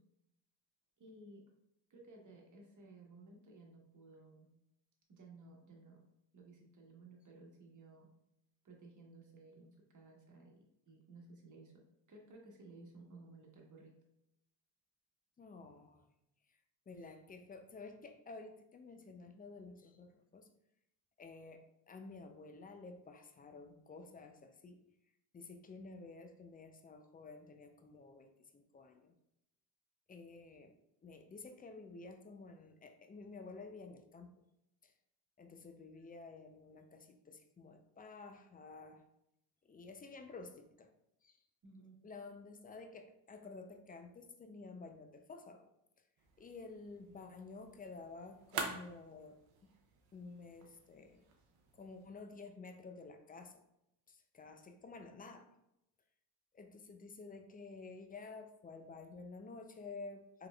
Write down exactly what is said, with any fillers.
Y creo que desde ese momento ya no pudo, ya no, ya no lo visitó el demonio, pero siguió protegiéndose él en su casa y, y no sé si le hizo, creo, creo que sí le hizo un, un amuleto al burrito. No, ¿verdad? Qué feo. ¿Sabes qué? Ahorita que mencionas lo de los ojos rojos, eh, a mi abuela le pasaron cosas así. Dice que una vez cuando ella estaba joven, tenía como veinticinco años, eh, me dice que vivía como en, eh, mi, mi abuela vivía en el campo, entonces vivía en una casita así como de paja y así bien rústica. Ujú. La onda está de que, acuérdate que antes tenían baños de fosa y el baño quedaba como, mm, este, como unos diez metros de la casa, casi como en la nada. Entonces dice de que ella fue al baño en la noche,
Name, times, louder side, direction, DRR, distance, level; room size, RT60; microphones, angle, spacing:
voice 1, 1.0-1.4 1.9-4.5 5.1-6.0 6.3-8.1 8.6-11.7 12.1-13.9 41.6-42.0, right 2 dB, 35° right, 0 dB, 1.2 m, -57 dB
voice 2, 15.4-16.1 16.9-20.5 21.2-24.8 25.3-29.1 30.1-30.7 31.0-34.4 34.8-34.9 35.4-39.0 39.6-40.9 41.2-41.4 42.0-45.7 46.4-49.7 50.1-51.2 51.7-53.6 54.1-55.5 56.5-60.5, left 3 dB, 20° left, 6 dB, 0.4 m, -52 dB
sound 1, 46.2-52.1, right 5 dB, 80° right, 0.8 m, -48 dB
3.7 x 3.0 x 2.3 m, 0.81 s
hypercardioid pair, 55°, 50 cm